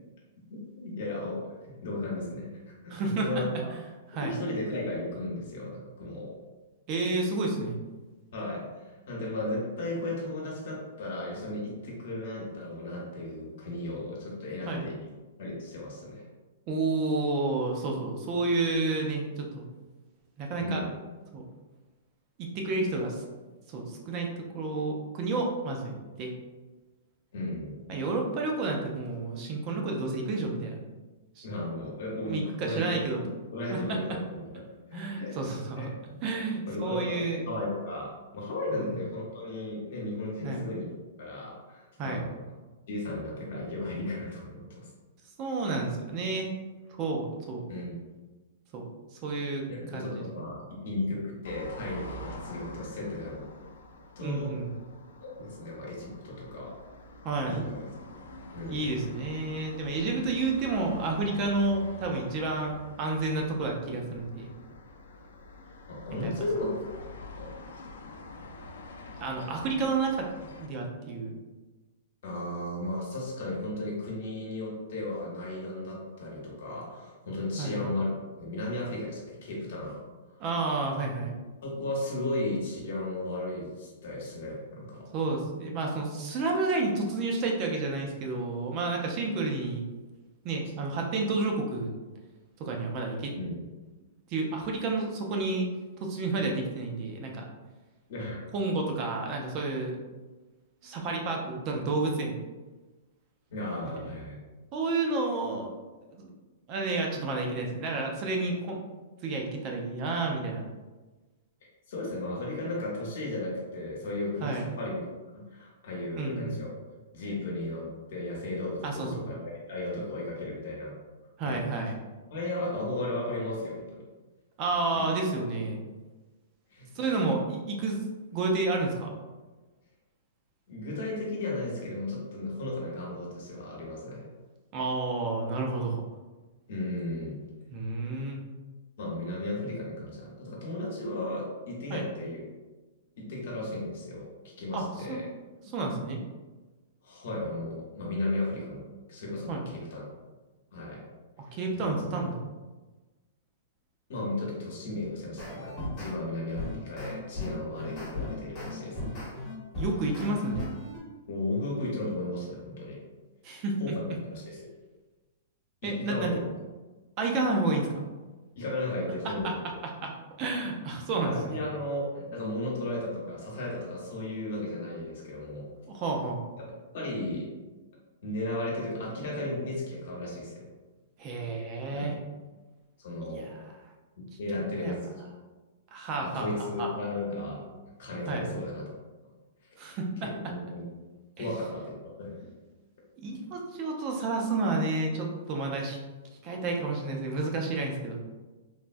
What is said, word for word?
いや、どうなんですね。僕は、僕一はい。人で海外行くんですよ、僕も。ええー、すごいですね。はい。なんで、まあ、絶対これ友達だったら一緒に行ってくれないだろうなっていう国をちょっと選はい。んで行ったりしてましたね。おー、そうそう。そういうね、ちょっと、なかなか、うん。そう、言ってくれる人がす、そう、少ないところ、国をまず行って、うん。まあ、ヨーロッパ旅行なんてもう、新婚旅行でどうせ行くでしょ、みたいな。しまあ、もう、えもう、行くか知同じ状況、らないけど、同じ状況ですね、僕も。そうそうそう。ヨーロッパとかそういう、ハワイとか、まあ、ハワイなんて本当にね、日本人はい、すぐに行くから、はい。まあ、じいさんだけから行けばいいかなと思ってます。そうなんですよね。そう、そう、うん。そう、そういうで、ちょっ感じで。とまあ、行きにくくて、体力が必要としてってなるうん、うと、ん。そうですね、まあ、エジプトとか、はい。いいと思います。うん。いいですね。でも、エジプト言うても、アフリカの多分一番安全なところな気がするんで、あ、なんかやっぱそう、安全なのかあの、アフリカの中ではっていう、な。ああー、まあ、確かに本当に国によっては内乱だったりとか、本当にはい。治安悪い。南アフリカでしたっけ、ケープタウン。ああ、はいはい。そこはすごい治安悪いですね。なんか。そうですね。まあ、そのスラム街に突入したいってわけじゃないんですけど、まあ、なんかシンプルに、ね、あの発展途上国とかにはまだ行けっうん。ていう、アフリカのそこに突入まではできてないんで、なんか、コンゴとか、なんかそういうサファリパーク、だ動物園いやみたいな。ー、はいはい。そういうのを、あれはちょっとまだ行けないですね。だから、それにこ次は行けたらいいな、みたいな。そうですね。まあ、アフリカなんか都市じゃなくて、そういうフルサはい。ファリみたいな、ああいう、なんでうんうん。しょう。ジープに乗って野生動物あ、そうそう。とかライオンとか追いかけるみたいな。はい。はいはい。あれは憧れはありますよ、本当に。うああ、ん。ですよね。そういうのもい行くご予定あるんですか？具体的にはないですけども、ちょっとねほのかな願望としてはありますね。ああー、なるほど。うん。うーん。まあ、南アフリカに関しては。だから友達は行ってきはい。たっていう、行ってきたらしいんですよ。聞きましあ、そ、て。そうなんですね。はい、あの、まあ、南アフリカの、それこそあの、はい。ケープタウン。はい。あ、ケープタウンズタウンだ。まあ、ちょっと都市名を忘れましたけど、今は南アフリカで治安悪いと言われているらしいですね。よく行きますね。もう僕よく行ったと思いますね、本当に。後悔の話ですよ。行え、な、なんで、った方がいいと思う。あ、行かない方がいいんですか？ 行かない方がいいと思う、僕は。あ、そうなんですね。別にあの、なんか物取られたとか刺されたとかそういうわけじゃないですけども、はあはあ。やっぱり狙われてるというか明らかに目つきが変わるらしいですよ。へえ。そいやの、ー、ちょっ狙ってるとやっぱ、やつ。はああ、こいつはあはあはがなんか金あ。はい。取れそうだなとか、結構本当に怖かったっていうか。命をと晒すのはね、ちょっとまだひ控えたいかもしれないですね。難しいラインですけど。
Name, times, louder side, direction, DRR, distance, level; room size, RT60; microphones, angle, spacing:
voice 1, 0.8-3.7 4.2-6.3 8.3-15.1 15.4-16.3 20.5-20.9 27.3-27.8 31.4-34.6 34.9-35.4 35.8-36.1 36.6-40.9 41.2-42.4 42.9-44.9 47.7-47.9 49.7-53.4 54.2-54.6 55.2-56.8 57.5-57.9 58.5-59.0 65.9-66.8 67.3-67.5 72.2-78.1 78.4-80.0 80.3-80.4 81.6-85.1 93.3-93.6 98.1-98.4 103.5-104.4 111.9-115.0 115.3-116.7 117.1-120.9 121.4-121.7 122.3-124.0 124.9-125.1 126.7-127.2 130.7-134.2 136.7-137.4 138.1-138.2 139.0-142.4 143.2-144.3 144.6-145.3 147.0-150.0 150.7-151.0 151.4-152.3 154.1-159.0 161.3-163.0 163.8-164.7 165.8-166.4 168.6-169.8 171.2-175.7 176.6-176.7 176.9-177.5 178.2-180.7 181.9-182.1 183.0-183.5 184.2-185.1 186.2-187.7 188.0-188.9 189.2-189.3 189.6-189.7 190.2-190.8 191.4-192.5, left 2 dB, 50° left, -3 dB, 0.9 m, -35 dB
voice 2, 2.9-3.3 4.1-4.3 6.9-7.8 14.7-14.8 16.7-19.7 20.4-20.8 21.3-21.4 22.4-23.1 23.7-24.3 24.5-26.3 27.9-30.8 31.4-31.5 32.2-33.2 33.7-34.0 34.9-35.9 36.2-37.4 38.7-38.9 40.4-40.7 42.0-42.3 45.4-46.5 47.0-47.6 48.7-48.8 49.2-49.6 49.9-50.2 54.2-54.7 57.2-57.7 58.7-64.5 66.1-66.3 69.2-70.3 70.6-71.4 77.6-77.9 80.4-81.4 85.1-89.8 90.4-91.9 92.6-93.3 94.3-95.7 96.0-97.5 98.5-100.0 100.8-102.4 104.7-105.7 106.2-106.3 106.7-108.8 109.2-110.7 114.4-114.7 116.2-116.6 118.8-119.3 121.4-121.9 124.6-125.8 126.9-128.0 128.3-129.1 134.7-136.0 137.7-138.4 141.9-142.1 144.7-145.2 145.7-146.2 149.5-149.6 151.4-152.3 159.8-160.7 163.4-163.8 165.8-166.3 167.2-167.9 169.2-169.3 169.8-170.1 170.4-171.6 175.9-176.4 181.2-182.1 183.3-183.4 184.8-184.9 185.9-186.5 186.8-186.9 188.3-188.5 189.8-190.3 191.4-191.5 193.2-196.0 196.4-198.2, right 3 dB, 25° right, 1 dB, 0.4 m, -30 dB
sound 1, 51.4-70.7, left 1 dB, 70° left, 0.3 m, -46 dB
Beep Scale, 155.4-156.1 156.6-161.0, left 1 dB, 25° left, 1.0 m, -36 dB
3.3 x 2.1 x 2.5 m, 1.2 s
hypercardioid pair, 175°, 0 cm